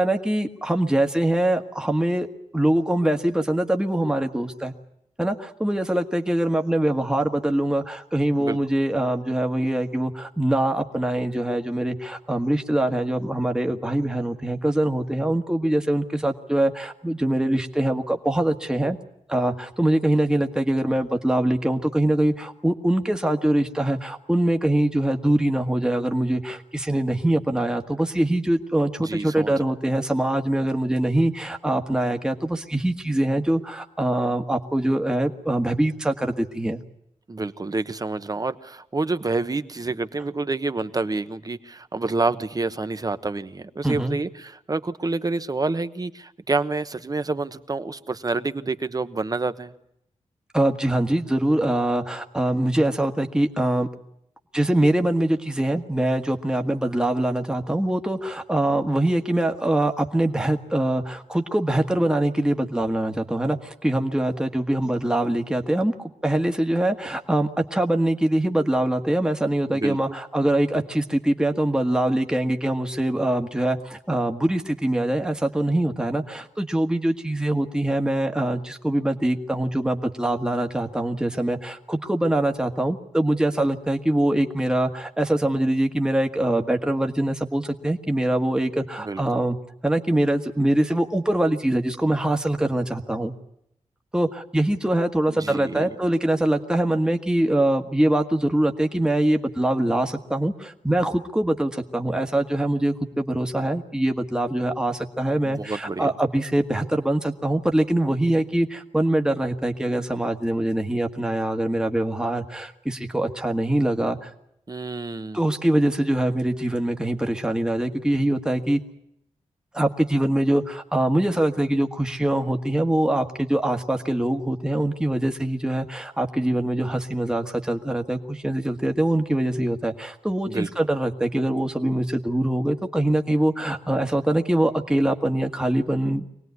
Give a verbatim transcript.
है ना कि हम जैसे हैं, हमें लोगों को हम वैसे ही पसंद है तभी वो हमारे दोस्त हैं। है ना? तो मुझे ऐसा लगता है कि अगर मैं अपने व्यवहार बदल लूँगा, कहीं वो बिल्कुल। मुझे अ, जो है वो ये है कि वो ना अपनाएँ जो है जो मेरे अम, रिश्तेदार हैं, जो हमारे भाई-बहन होते हैं, कज़न होते हैं, उनको भी जैसे उनके साथ जो है जो मेरे रिश्ते हैं वो क बहुत अच्छे हैं। अ, तो मुझे कहीं न कहीं लगता है कि अगर मैं बदलाव लेके आऊँ तो कहीं न कहीं उ उनके साथ जो रिश्ता है उनमें कहीं जो है दूरी ना हो जाए, अगर मुझे किसी ने नहीं अपनाया तो। बस यही जो अ, जी, छोटे-छोटे समझ डर सकता होते हैं समाज में, अगर मुझे नहीं अ, अपनाया गया तो बस यही चीज़ें हैं जो अ, आपको जो है अ, भयभीत सा कर देती हैं। बिल्कुल, देखिए समझ रहा हूँ और वो जो भयभीत चीज़ें करती हैं बिल्कुल देखिए बनता भी है क्योंकि अ, बदलाव देखिए आसानी से आता भी नहीं है। वैसे हुँ, ये हुँ। बताइए अ, खुद को लेकर ये सवाल है कि क्या मैं सच में ऐसा बन सकता हूँ उस पर्सनैलिटी को देख के जो आप बनना चाहते हैं? अ, जी, हाँ जी, ज़रूर अ अ, मुझे ऐसा होता है कि अ, जैसे मेरे मन में जो चीज़ें हैं, मैं जो अपने आप में बदलाव लाना चाहता हूँ, वो तो अ, वही है कि मैं अ, अपने बेहत अ, खुद को बेहतर बनाने के लिए बदलाव लाना चाहता हूँ, है ना? कि हम जो है तो जो भी हम बदलाव लेके आते हैं, हम को पहले से जो है अम, अच्छा बनने के लिए ही बदलाव लाते हैं। हम ऐसा नहीं होता कि हम बिल्कुल। अगर एक अच्छी स्थिति पे हैं, तो हम बदलाव लेके आएँगे कि हम उससे अ, जो है अ, बुरी स्थिति में आ जाएँ, ऐसा तो नहीं होता है ना? तो जो भी जो चीज़ें होती हैं, मैं अ, जिसको भी मैं देखता हूँ, जो मैं बदलाव लाना चाहता हूँ, जैसा मैं खुद को बनाना चाहता हूँ, तो मुझे ऐसा लगता है कि वो एक मेरा ऐसा समझ लीजिए कि मेरा एक अ, बेटर वर्ज़न ऐसा बोल सकते हैं कि मेरा वो एक अ, बिल्कुल। है ना कि मेरा ज मेरे से वो ऊपर वाली चीज़ है, जिसको मैं हासिल करना चाहता हूँ। तो यही जो है थोड़ा-सा डर रहता है, जी। तो लेकिन ऐसा लगता है मन में कि अ, ये बात तो ज़रूर आती है कि मैं ये बदलाव ला सकता हूँ, मैं खुद को बदल सकता हूँ। ऐसा जो है मुझे खुद पे भरोसा है कि ये बदलाव जो है आ सकता है, मैं बहुत अ, बढ़िया। अभी से बेहतर बन सकता हूँ। पर लेकिन वही है कि मन में डर रहता है कि अगर समाज ने मुझे नहीं अपनाया, अगर मेरा व्यवहार किसी को अच्छा नहीं लगा, हुँ। तो उसकी वजह से जो है मेरे जीवन में कहीं परेशानी ना आ जाए, क्योंकि यही होता है कि आपके जीवन में जो अ, मुझे ऐसा लगता है कि जो खुशियाँ होती हैं, वो आपके जो आस-पास के लोग होते हैं, उनकी वजह से ही जो है आपके जीवन में जो हँसी-मज़ाक सा चलता रहता है, खुशियाँ सी चलती रहती है, वो उनकी वजह से ही होता है। तो वो चीज़ का बिल्कुल। डर लगता है कि अगर वो सभी मुझसे दूर हो गए, तो कहीं न कहीं वो अ, ऐसा होता है ना कि वो अकेलापन या खालीपन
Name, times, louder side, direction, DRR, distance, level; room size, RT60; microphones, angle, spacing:
voice 1, 0.0-2.3 2.5-4.7 5.2-19.0 19.3-36.8 43.8-44.2 50.5-53.9 54.5-89.6 89.8-93.3 94.1-114.3 115.3-118.8 119.7-136.3, right 1 dB, 5° right, 4 dB, 1.5 m, -23 dB
voice 2, 29.0-29.5 37.3-49.7 69.7-70.2 89.0-89.4 95.4-95.9 105.4-106.1 114.7-115.4 130.5-130.7, right 3 dB, 30° right, 12 dB, 1.1 m, -28 dB
24.5 x 19.0 x 9.5 m, 0.77 s
wide cardioid pair, 105°, 12 cm